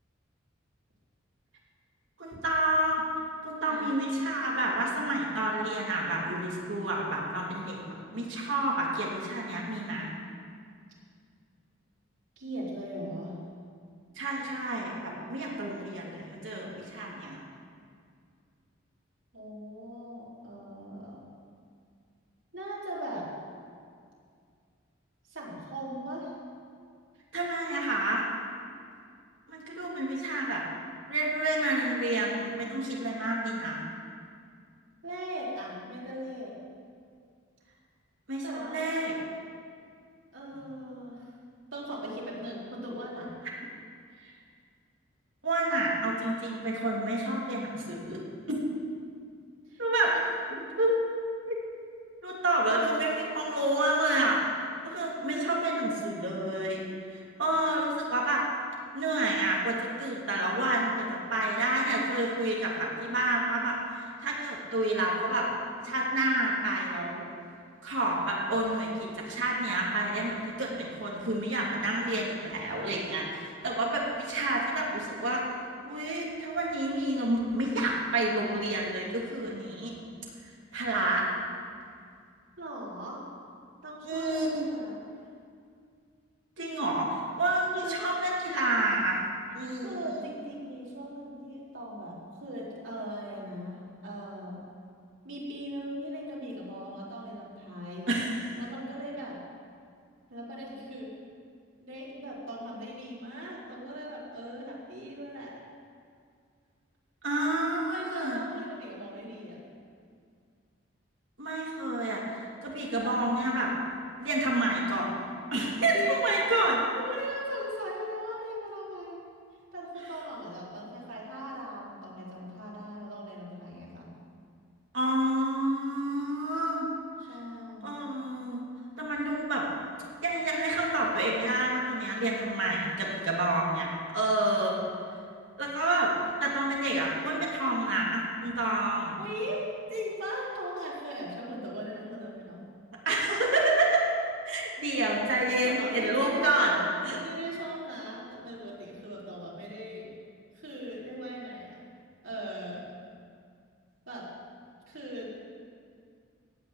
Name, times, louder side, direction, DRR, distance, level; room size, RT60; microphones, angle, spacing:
voice 1, 2.2-2.9 3.4-10.1 14.2-17.4 27.3-28.2 29.5-30.6 31.1-33.8 38.3-39.1 45.4-48.2 48.5-48.6 49.8-50.1 50.5-51.0 51.5-51.6 52.2-56.8 57.1-58.4 58.9-65.5 65.8-67.2 67.8-75.4 75.8-79.9 80.7-81.2 84.0-84.6 86.6-87.1 87.4-89.2 89.5-90.0 98.1-98.4 107.2-108.4 111.4-113.7 114.2-115.1 115.5-116.8 124.9-126.9 127.8-128.6 129.0-129.6 130.2-133.9 134.1-134.8 135.6-136.1 136.4-139.1 143.0-144.1 144.4-146.8 147.0-147.2, right 1 dB, 75° right, -3 dB, 3.1 m, -29 dB
voice 2, 12.4-13.4 19.3-21.2 22.5-23.2 25.3-26.4 35.0-36.5 38.4-39.2 40.3-41.3 41.7-43.3 49.7-49.8 50.1-50.3 54.8-55.0 55.3-56.4 82.6-83.2 83.8-85.0 87.7-87.9 89.8-94.6 95.2-98.2 98.6-99.4 100.3-101.1 101.8-105.6 107.9-109.6 113.0-113.3 115.5-116.2 116.6-119.2 119.7-124.1 127.2-128.1 139.2-139.6 139.9-142.7 145.6-146.9 147.2-150.1 150.5-151.8 152.2-152.8 154.1-154.2 154.9-155.3, equal, 90° right, -5 dB, 4.1 m, -39 dB
16.5 x 6.9 x 9.0 m, 2.2 s
head